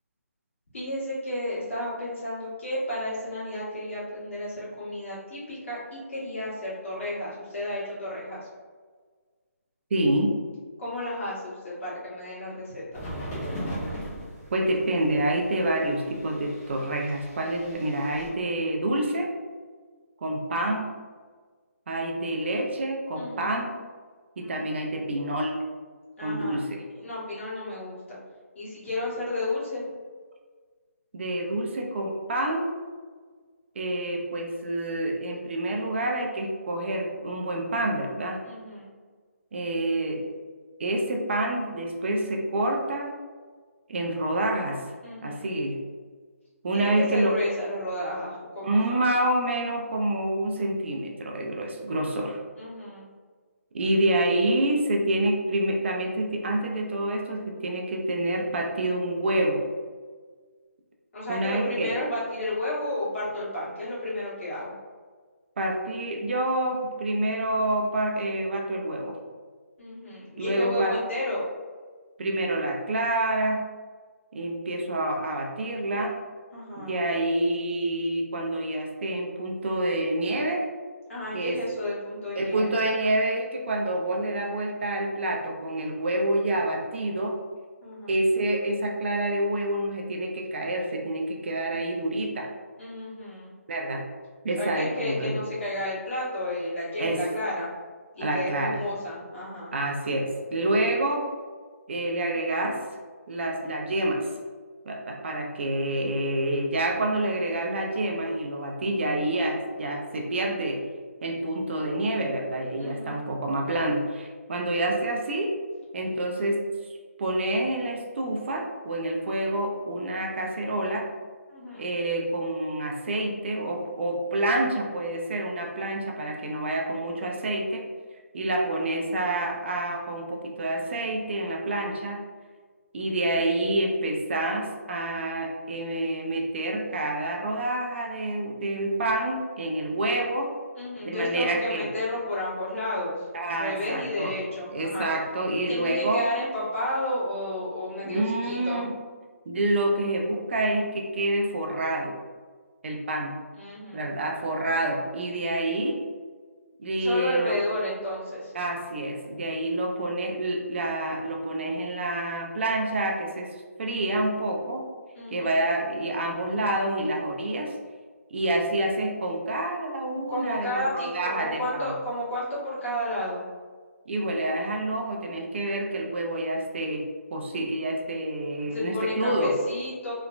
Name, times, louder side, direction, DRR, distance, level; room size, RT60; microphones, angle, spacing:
voice 1, 0.7-8.4 10.8-13.0 23.2-23.6 24.4-24.7 26.2-26.6 26.9-28.2 28.5-29.8 38.4-38.9 45.0-45.5 46.7-49.0 52.6-53.1 61.1-64.7 69.8-71.4 76.5-77.0 81.1-82.7 87.8-88.2 92.8-93.5 94.6-97.7 98.1-99.7 112.8-113.2 121.5-121.8 140.7-143.3 143.6-145.1 145.5-148.8 153.6-154.1 157.0-158.5 165.1-165.6 170.3-173.4 178.6-180.1, left 1 dB, 55° left, -8 dB, 1.3 m, -32 dB
voice 2, 9.9-10.4 14.5-19.3 20.2-20.9 21.9-23.7 24.4-25.6 26.2-26.8 31.1-32.7 33.8-38.4 39.5-40.2 40.8-43.1 43.9-44.8 45.2-45.8 46.6-47.4 48.6-52.4 53.7-59.6 61.3-61.9 65.6-69.2 70.4-71.0 72.2-73.6 74.3-76.2 76.8-80.7 81.3-81.6 82.4-87.4 88.1-92.5 93.7-94.0 94.4-95.4 97.0-97.2 98.2-98.8 99.7-101.3 101.9-102.8 103.3-104.3 104.9-110.8 111.2-115.5 115.9-121.1 121.8-127.9 128.3-132.2 132.9-140.6 141.0-141.9 143.3-144.3 144.7-146.2 148.0-149.0 149.5-152.1 152.8-153.4 153.9-156.0 156.8-157.6 158.5-164.8 165.3-167.7 168.3-171.9 174.1-179.5, right 1 dB, 50° right, 1 dB, 0.4 m, -27 dB
sound 1, 12.9-18.3, equal, 15° left, 0.5 m, -38 dB
3.0 x 2.0 x 2.4 m, 1.5 s
figure-of-eight pair, 155°, 8 cm